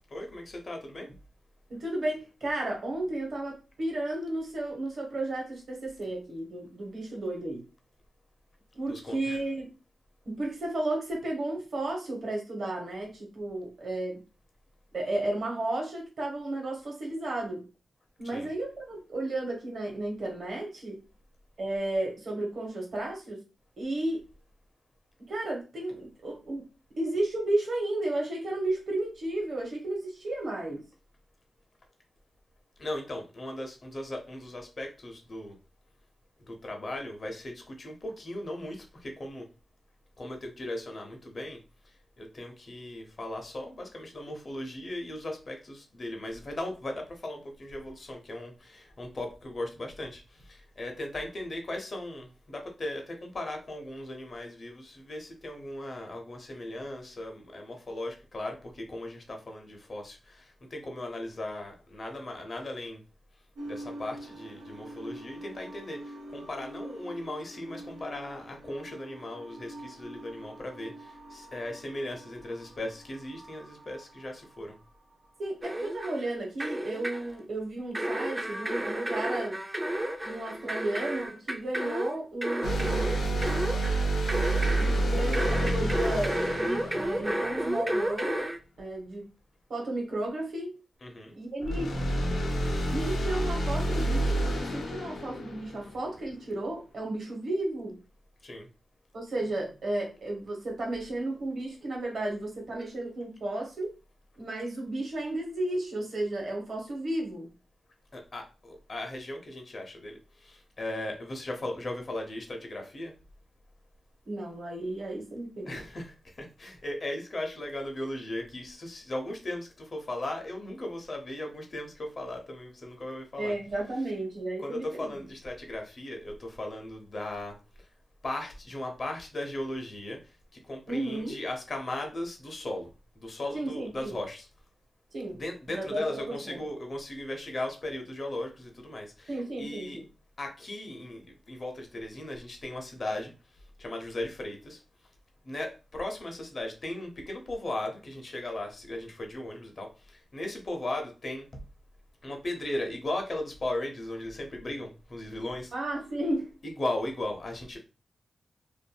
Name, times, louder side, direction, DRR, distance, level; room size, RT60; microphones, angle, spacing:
voice 1, 0.1-1.2 8.9-9.4 18.3-18.5 32.8-35.5 36.5-39.4 40.2-41.6 42.2-63.0 63.7-74.8 91.0-91.4 98.4-98.7 108.1-113.1 115.7-123.5 124.6-127.5 128.2-132.9 133.2-134.5 135.3-140.0 140.4-143.3 143.8-144.8 145.4-151.6 152.2-155.7 156.6-157.8, left 1 dB, 50° left, 3 dB, 0.7 m, -37 dB
voice 2, 1.7-7.6 8.7-9.7 10.2-14.2 14.9-17.6 18.2-21.0 21.6-23.4 23.8-24.2 25.3-26.6 27.0-30.8 75.4-79.6 80.2-83.5 84.8-88.4 88.8-89.3 89.7-90.8 91.3-91.9 92.9-98.0 99.1-103.9 104.4-107.5 114.3-115.8 123.4-125.1 130.9-131.4 133.5-134.1 135.1-135.4 135.7-136.6 139.3-140.0 155.7-156.5, right 1 dB, 70° right, 0 dB, 1.1 m, -33 dB
sound 1, 63.5-75.5, right 1 dB, 85° right, 0.8 m, -46 dB
sound 2, 75.6-76.3 76.6-77.3 77.9-85.0 85.3-88.6, right 1 dB, 20° right, 0.4 m, -32 dB
sound 3, 82.6-88.1 91.6-96.4, right 1 dB, 90° left, 0.7 m, -29 dB
2.6 x 2.5 x 2.3 m, 0.33 s
cardioid pair, 65°, 0 cm